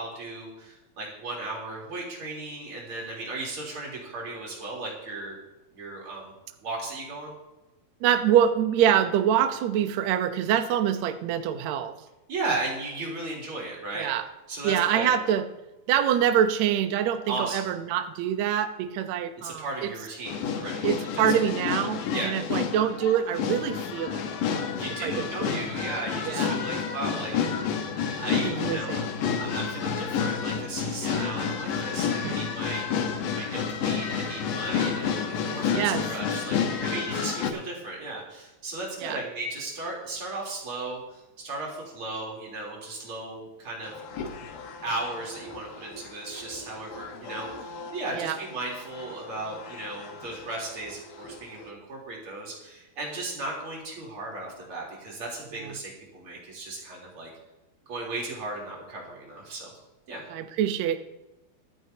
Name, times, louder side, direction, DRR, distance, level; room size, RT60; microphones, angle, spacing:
voice 1, 0.0-5.4 5.7-6.3 6.6-7.3 12.3-14.1 14.5-15.1 17.3-17.7 19.4-20.9 21.2-21.3 22.1-22.3 24.8-27.3 28.2-29.0 29.4-43.9 44.8-57.3 57.9-59.7 60.1-60.2, right 2 dB, 35° right, -3 dB, 4.1 m, -36 dB
voice 2, 8.0-11.9 14.0-14.3 14.6-15.4 15.9-19.9 20.8-24.2 25.0-25.6 26.3-26.6 28.4-29.0 31.0-31.4 32.2-32.4 35.7-36.1 39.0-39.2 48.2-48.4 55.6-55.7 60.3-61.0, right 9 dB, 75° right, 8 dB, 1.7 m, -25 dB
sound 1, 20.3-37.5, left 7 dB, 70° left, 2.5 m, -29 dB
sound 2, 43.8-51.7, left 3 dB, 85° left, 3.2 m, -42 dB
24.0 x 9.4 x 2.8 m, 1.0 s
omnidirectional pair, 4.3 m